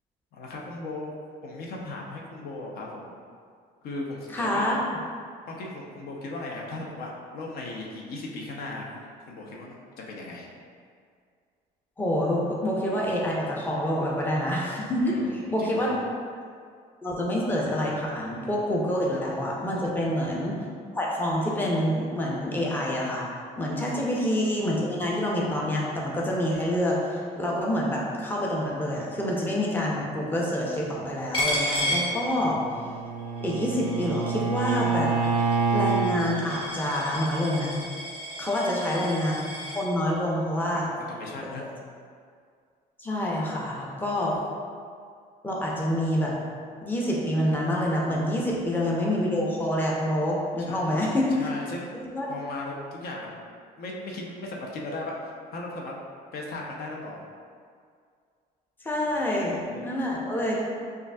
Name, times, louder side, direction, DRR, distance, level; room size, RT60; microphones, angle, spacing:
voice 1, 0.3-1.1 1.4-3.2 3.8-4.8 5.5-10.5 15.1-15.9 40.6-41.6 43.7-44.0 50.6-51.9 52.3-53.5 53.8-55.9 56.3-57.2 59.7-59.9, left 2 dB, 65° left, -2 dB, 0.6 m, -37 dB
voice 2, 4.3-4.8 12.0-16.0 17.0-20.5 20.9-23.3 23.6-32.6 33.4-35.1 35.7-37.8 38.4-40.9 43.0-44.4 45.4-46.3 46.8-51.5 52.1-52.3 58.8-60.6, left 1 dB, 10° left, -4 dB, 0.6 m, -27 dB
Coin (dropping), 31.3-32.8 33.2-39.8, equal, 30° left, 1.2 m, -33 dB
Bowed string instrument, 32.4-36.2, right 4 dB, 55° right, 0.4 m, -27 dB
5.1 x 2.4 x 2.3 m, 2.1 s
cardioid pair, 110°, 17 cm